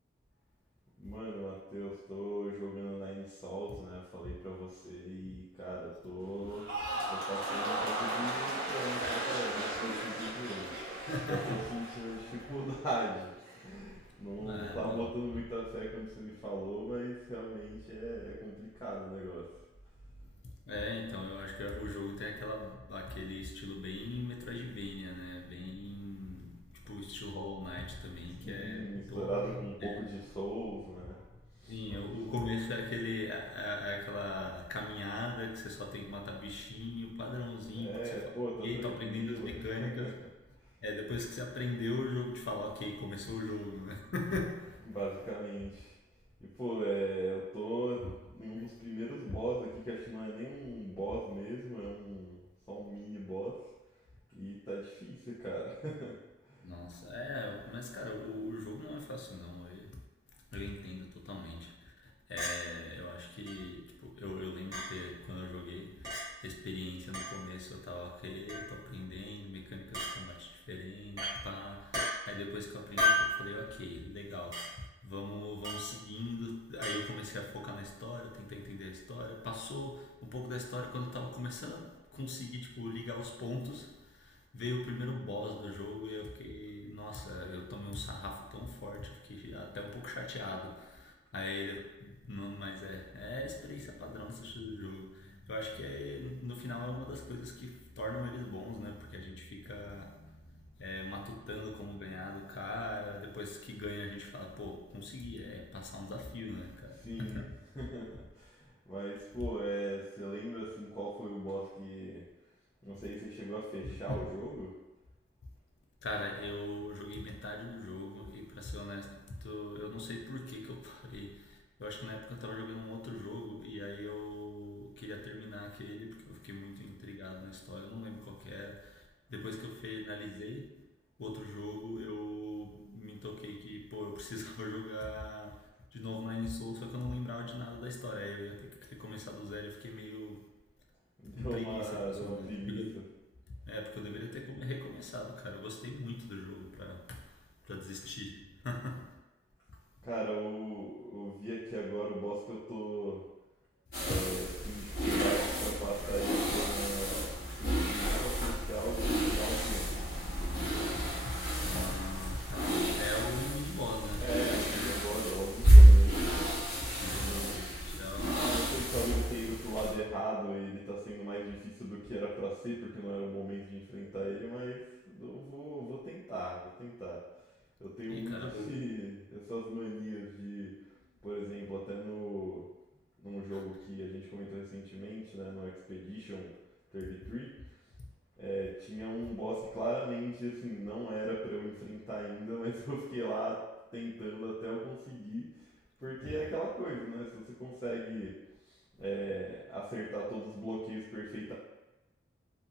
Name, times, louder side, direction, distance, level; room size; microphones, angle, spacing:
voice 1, 1.0-6.7 7.1-19.5 28.4-31.3 31.6-32.0 37.7-39.5 39.8-40.1 44.9-45.9 46.6-48.0 48.3-52.4 52.7-53.6 54.3-56.2 56.5-56.7 107.0-107.5 107.7-112.3 112.8-114.8 141.2-142.8 150.0-153.2 154.0-157.3 157.6-160.0 164.2-166.2 167.1-167.6 168.5-177.2 177.8-180.8 181.2-182.7 183.2-186.5 186.9-187.5 188.4-193.6 193.9-195.6 196.0-198.4 198.7-201.5, right 1 dB, 20° left, 0.4 m, -39 dB
sound 1, 6.5-12.8 13.1-13.6, right 1 dB, 50° right, 0.7 m, -36 dB
voice 2, 11.1-11.7 14.4-15.1 20.4-29.4 29.8-30.0 31.7-38.3 38.6-40.2 40.8-44.8 48.0-48.1 48.5-48.6 49.3-49.4 56.6-60.0 60.5-61.9 62.3-66.1 66.4-72.0 72.3-107.6 113.8-114.3 116.0-129.0 129.3-130.8 131.2-140.5 141.3-143.1 143.7-149.2 149.7-149.8 154.1-154.3 160.7-165.2 166.9-168.5 178.1-178.8 183.5-183.6 196.2-196.5, left 2 dB, 85° left, 0.4 m, -41 dB
Chink clink, 62.4-62.5 63.5-63.6 64.7-64.9 66.0-66.2 67.1-67.3 68.5-68.7 69.9-70.1 71.2-71.3 71.9-72.1 73.0-73.3 74.5-74.7 75.6-75.9 76.8-77.0, left 2 dB, 20° right, 0.7 m, -32 dB
sound 2, 153.9-169.9, right 1 dB, 55° left, 0.9 m, -28 dB
2.6 x 2.4 x 2.6 m
head